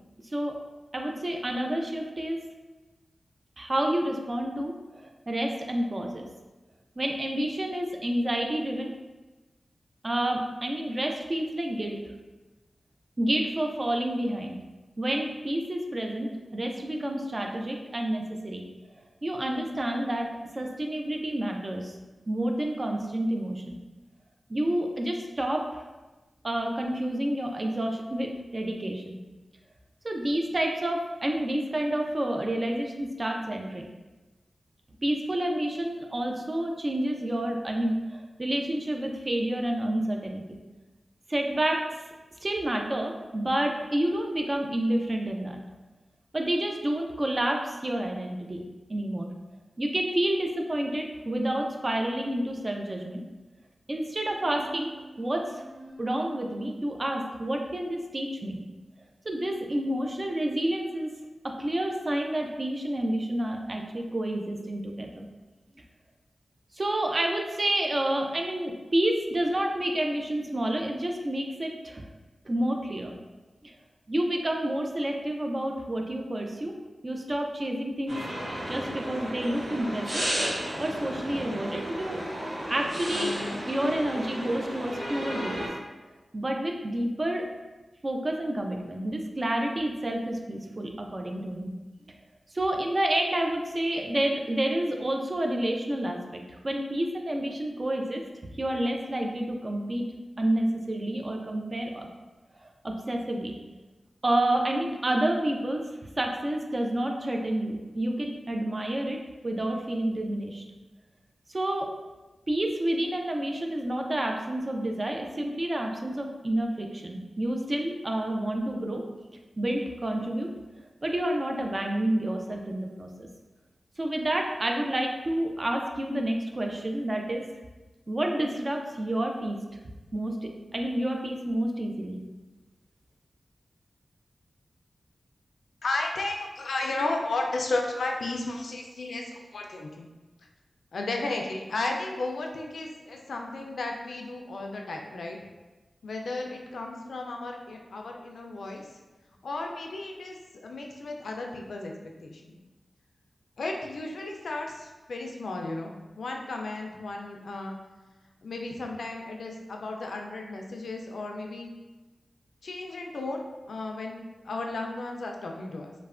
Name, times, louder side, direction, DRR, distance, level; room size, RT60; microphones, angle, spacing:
voice 1, 0.9-2.4 3.6-6.3 7.0-8.9 10.0-12.0 13.2-14.6 15.0-18.6 19.2-21.9 22.3-23.8 24.5-25.9 26.4-29.2 30.0-33.9 35.0-40.6 41.3-41.9 42.4-45.6 46.3-48.6 48.9-49.3 49.8-53.2 53.9-54.9 55.2-55.5 56.0-58.6 59.3-61.1 61.4-65.3 66.7-72.1 72.5-73.2 73.6-73.7 74.1-76.7 77.0-78.2 78.7-80.2 80.5-82.2 82.7-85.6 86.3-87.4 88.0-91.7 92.5-98.2 98.6-100.0 100.4-102.1 102.6-103.6 104.2-105.8 106.2-109.2 109.4-110.6 111.5-111.9 112.5-119.0 119.6-120.5 121.0-123.3 124.0-127.4 128.1-129.6 130.1-130.3 130.7-132.2, right 1 dB, 35° right, 2 dB, 0.3 m, -29 dB
sound 1, 54.2-59.2, right 1 dB, 10° right, 1.1 m, -50 dB
sound 2, 78.1-85.7, equal, 65° right, 0.9 m, -33 dB
voice 2, 135.8-140.1 140.9-145.4 146.0-148.9 149.4-150.4 150.6-151.9 152.2-152.6 153.6-157.8 158.4-161.7 162.6-165.9, left 2 dB, 85° left, 1 dB, 0.3 m, -34 dB
3.1 x 2.1 x 2.4 m, 1.2 s
wide cardioid pair, 80°, 0 cm